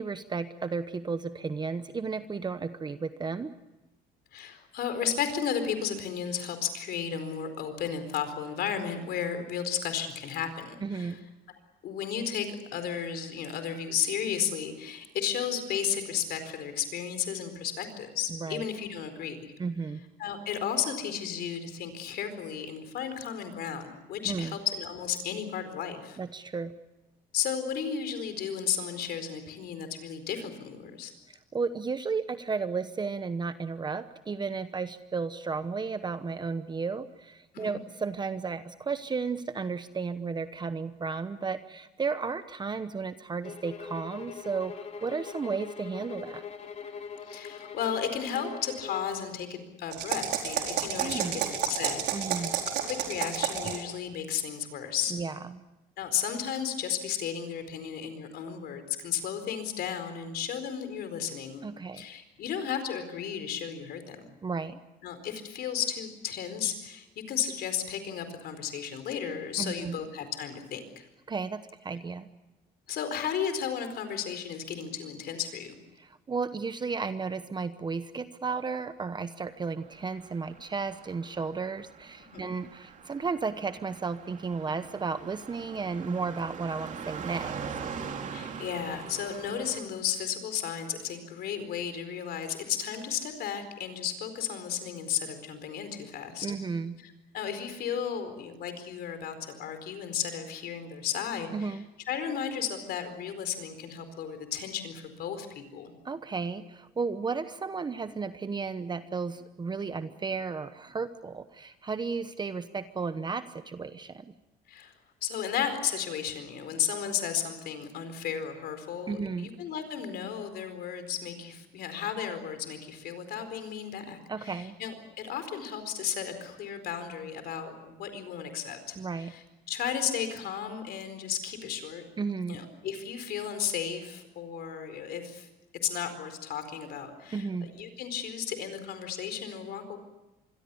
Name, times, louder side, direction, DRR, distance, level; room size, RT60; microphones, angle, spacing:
voice 1, 0.0-3.5 10.8-11.2 18.4-18.6 19.6-20.0 24.3-24.6 26.2-26.7 31.3-46.5 51.0-51.4 52.1-52.6 55.1-55.6 61.6-62.1 64.4-64.8 69.6-70.0 71.3-72.3 76.0-87.5 96.4-97.0 101.5-101.9 106.0-114.3 119.1-119.5 124.3-124.8 129.0-129.3 132.2-132.6 137.3-137.7, right 4 dB, 25° right, 11 dB, 1.0 m, -33 dB
voice 2, 4.3-11.2 11.8-19.5 20.2-26.2 27.3-31.1 37.5-37.8 47.2-52.0 52.4-52.5 53.0-55.2 56.0-61.6 61.9-64.3 65.0-71.1 72.9-75.8 82.3-82.5 88.3-96.5 97.0-105.9 114.7-114.9 115.2-132.0 132.5-135.5 135.8-140.0, left 8 dB, 70° left, 9 dB, 4.5 m, -34 dB
sound 1, 43.4-49.2, left 6 dB, 40° left, 2.7 m, -42 dB
sound 2, 49.9-53.9, right 9 dB, 80° right, 4.7 m, -30 dB
Car passing by, 79.9-89.8, right 6 dB, 45° right, 2.8 m, -42 dB
26.0 x 22.5 x 7.1 m, 1.0 s
cardioid pair, 110°, 17 cm